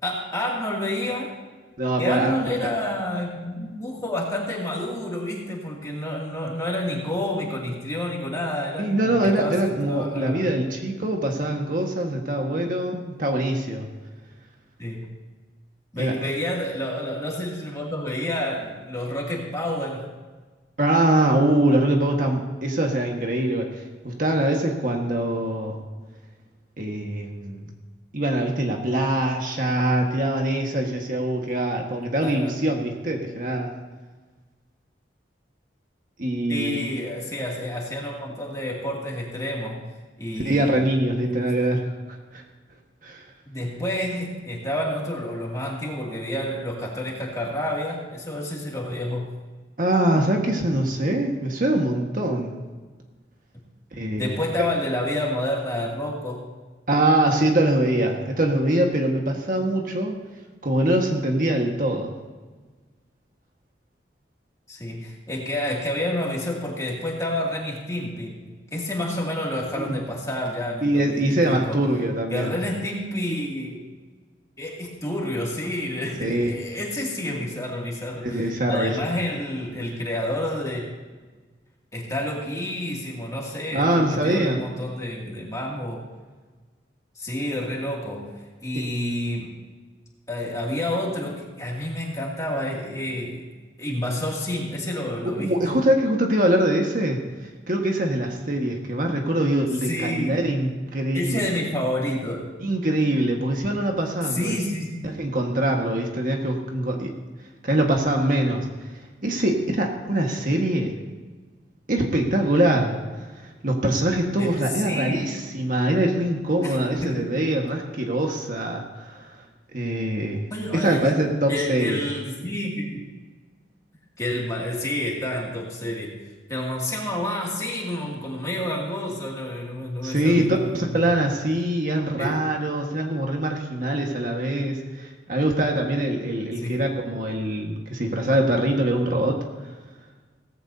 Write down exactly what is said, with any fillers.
Arnold veía, No, que Arnold para. era un dibujo bastante maduro, ¿viste? Porque no, no, no era ni cómico, ni histriónico, nada, Y era no, como no, que era, estaba era como la vida centrado. del chico, pasaban cosas, estaba bueno, estaba buenísimo. Sí. Ve- Era. Veía, lo- lo- no sé si vos los veía, los Rocket Power. Ah, uh, los Rocket Power estaban. Eso era increíble, güey. Me gustaban a veces cuando eh, iban a, viste, la playa, tiraban esa y yo decía, uh, qué ga- como que te da una Ajá. ilusión, viste, te generaba. Y Sí, sí, hace- hacían un montón de deportes extremos. serían re Y niños, viste, nada que ver. después estaban otros, los, los más antiguos, porque veía los castores cascarrabia. Eso no sé si los veías vos. Ah, ¿sabes qué? Eso no sé. Me suena un montón. Después Eh, estaba el de la vida moderna de Rocco. Ah, sí, estos los veía. Estos los veía, pero me pasaba mucho como que no los entendía del todo. Sí, es que, es que había unos visuales, porque después estaba Ren y Stimpy. Ese más o menos lo dejaron de pasar ya en Y, los y ese era más dibujitos. turbio Que Ren y también. Stimpy es, es turbio, sí. Sí, Ese sí es bizarro, bizarro. es bizarro eso. Además, el, el creador de está loquísimo, no sé, Ah, está no metido en un sabía. montón de, de mambo. Sí, re loco. Eh, Y eh, había otro que a mí me encantaba, eh, eh, Invasor Sim. ¿Ese lo, lo uh, viste? Justamente justo te iba a hablar de ese. Creo que esa es de las series que más recuerdo, digo, de calidad era Sí, ese es de increíble. mis favoritos. Increíble, porque si no la pasaban, Sí, pues sí, tenías que sí. encontrarlo, ¿viste? Tenías que buscar. Cada vez lo pasaban menos. Ese era una serie espectacular. Los personajes todos Eh, ra- era sí. rarísima, era re incómoda, a veces de ver, re asquerosa. Eh, Bueno, esa me parece eh, top el, series. el- sí, que el, ma- sí, está en top serie. El marciano va así, como, como medio gangoso, no, no- no me sale Sí, el todos nombre. hablaban así, eran Eh, raros, eran como re marginales a la vez. A mí me gustaba también el, el- el que era sí. como el que se disfrazaba de perrito, que era un robot.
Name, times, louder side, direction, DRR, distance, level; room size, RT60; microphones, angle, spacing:
voice 1, 0.0-1.4 2.0-10.5 14.8-15.1 15.9-20.1 32.2-32.5 36.5-39.8 40.2-40.7 43.5-49.3 54.2-56.5 64.7-71.9 72.3-73.8 74.6-80.9 81.9-86.0 87.2-88.3 88.6-89.6 90.3-93.5 93.8-95.8 99.9-100.4 101.1-102.5 104.2-105.2 114.4-115.4 116.6-117.3 120.5-121.0 121.5-123.1 124.2-126.2 126.5-131.2 132.2-132.4 136.6-136.8, left 1 dB, 20° left, -2 dB, 2.5 m, -29 dB
voice 2, 1.8-2.3 8.8-13.9 16.0-16.3 20.8-25.8 26.8-27.7 28.1-33.7 36.2-36.8 40.4-42.4 43.0-43.2 49.8-52.6 53.9-54.7 56.9-60.2 60.6-62.2 69.8-70.0 70.8-72.5 76.2-76.6 78.2-79.0 83.7-84.6 88.7-88.8 95.4-101.5 102.6-104.6 105.0-107.1 107.6-108.7 109.2-111.0 111.9-119.4 119.7-120.5 120.7-122.0 130.0-139.5, right 1 dB, 45° right, 1 dB, 1.6 m, -23 dB
17.5 x 15.0 x 2.8 m, 1.3 s
head